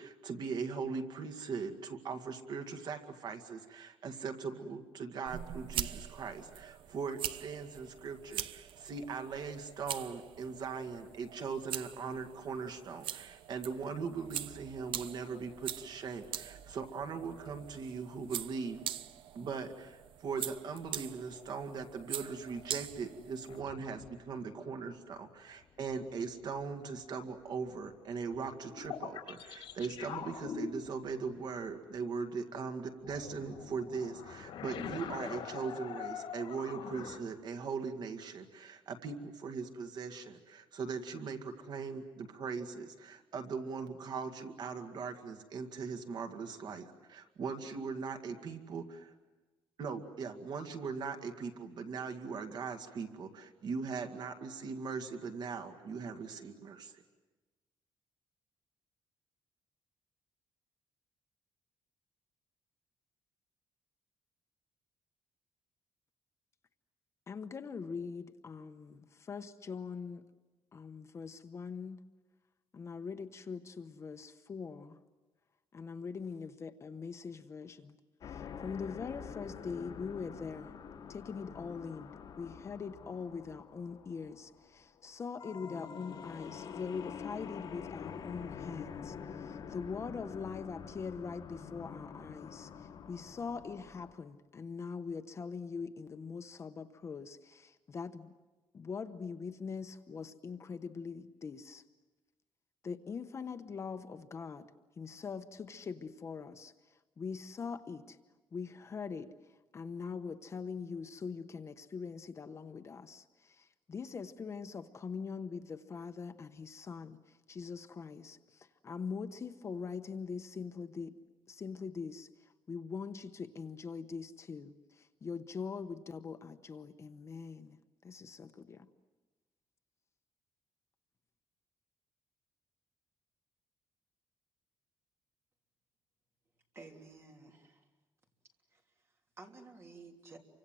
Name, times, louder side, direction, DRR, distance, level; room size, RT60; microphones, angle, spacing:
voice 1, 0.0-18.8 19.3-49.1 49.8-57.0, right 5 dB, 55° right, 6 dB, 2.1 m, -40 dB
sound 1, 5.3-23.6, right 10 dB, 75° right, 0.8 m, -43 dB
sound 2, 22.2-23.0 23.4-24.6 25.5-26.6 27.7-32.0 33.1-37.2, left 7 dB, 75° left, 3.8 m, -44 dB
voice 2, 67.3-70.3 70.7-72.0 72.7-75.0 75.7-78.0 78.2-80.7 81.1-98.3 98.7-101.8 102.8-104.7 105.0-108.2 108.5-121.2 121.5-128.9, left 5 dB, 30° left, 9 dB, 1.0 m, -43 dB
sound 3, 78.2-85.0 85.4-94.1, left 7 dB, 50° left, 2.8 m, -46 dB
voice 3, 136.7-137.9 138.7-140.4, right 3 dB, 30° right, 3 dB, 3.3 m, -54 dB
29.5 x 25.0 x 7.8 m, 1.2 s
cardioid pair, 150°, 9 cm